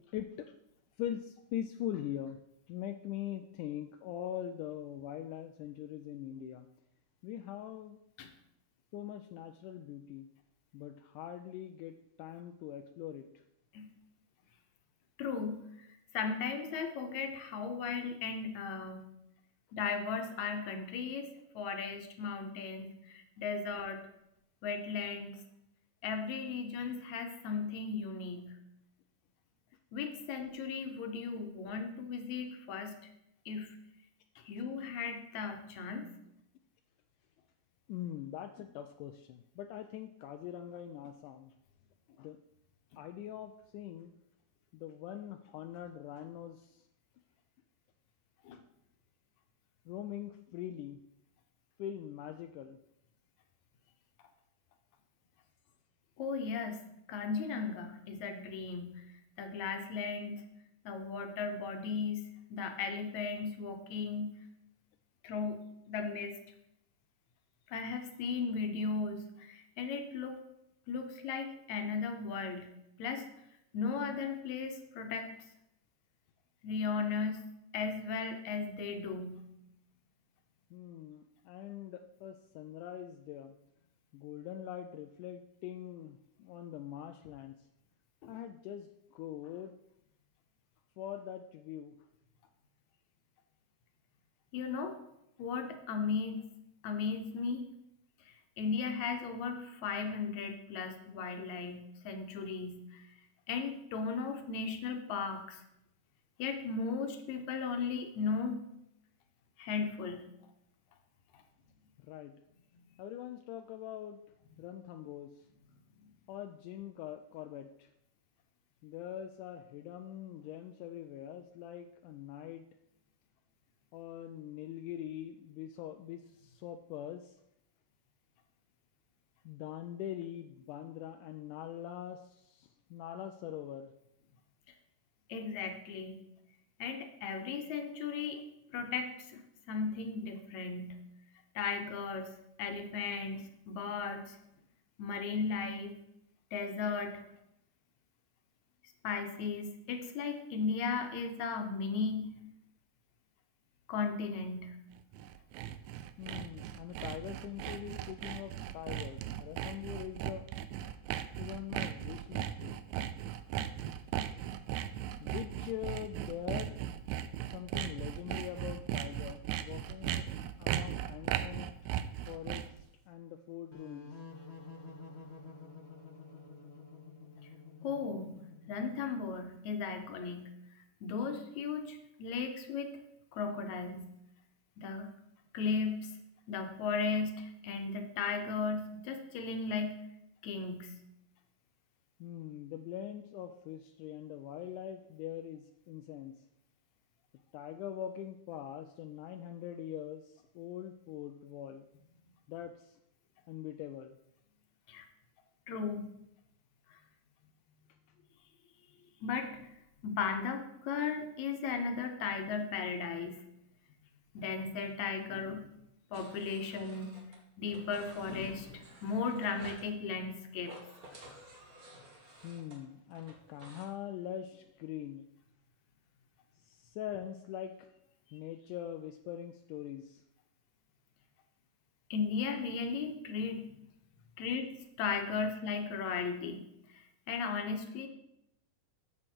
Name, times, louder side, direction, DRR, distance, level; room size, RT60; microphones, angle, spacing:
voice 1, 0.1-0.5 1.0-2.4 2.7-6.7 7.2-8.0 8.9-10.3 10.7-13.3 37.9-41.5 42.2-42.4 43.0-44.1 44.7-46.8 48.5-48.6 49.9-51.0 51.8-52.8 80.7-83.6 84.1-87.6 88.3-89.7 91.0-92.0 112.0-112.3 113.0-114.2 114.6-115.3 116.3-117.9 118.8-122.7 123.9-127.3 129.5-133.9 156.2-160.4 161.4-162.8 164.2-164.5 165.2-166.8 167.2-170.3 170.6-171.9 172.3-172.6 173.1-174.1 192.2-196.3 197.5-201.9 202.5-203.0 203.5-204.2 222.4-225.3 226.7-228.0 228.3-230.2, left 11 dB, 85° left, 6 dB, 2.1 m, -43 dB
voice 2, 15.2-15.9 16.1-19.1 19.7-21.3 21.5-24.1 24.6-25.4 26.0-28.6 29.9-33.1 33.5-33.8 34.4-36.1 48.4-48.6 56.2-56.8 57.1-59.0 59.4-60.5 60.9-64.4 65.2-66.4 67.7-70.4 70.9-72.7 73.0-73.2 73.7-75.3 76.6-77.4 77.7-79.4 88.2-88.3 94.5-95.0 95.4-96.5 96.8-97.7 98.3-103.0 103.5-105.6 106.4-108.6 109.6-110.3 135.3-136.2 136.8-138.4 138.7-139.4 139.7-141.0 141.6-142.3 142.6-144.4 145.0-146.0 146.5-147.2 149.0-152.3 153.9-154.8 177.8-178.4 178.7-180.5 181.0-182.9 183.3-184.0 184.8-185.1 185.5-186.1 186.5-190.0 190.4-190.9 204.9-205.1 205.7-206.1 209.2-209.7 210.0-213.4 214.3-215.7 216.1-217.1 217.6-220.7 232.1-233.7 234.4-234.7 235.0-236.6 236.9-238.1, left 5 dB, 70° left, 5 dB, 2.4 m, -36 dB
Sawing, 155.0-172.8, right 11 dB, 85° right, 2.0 m, -37 dB
sound 1, 173.7-179.2, left 4 dB, 50° left, 0.7 m, -50 dB
sound 2, 216.1-217.4 217.7-219.9 220.6-223.9, right 1 dB, 35° right, 1.7 m, -53 dB
13.5 x 7.6 x 4.6 m, 0.82 s
omnidirectional pair, 3.6 m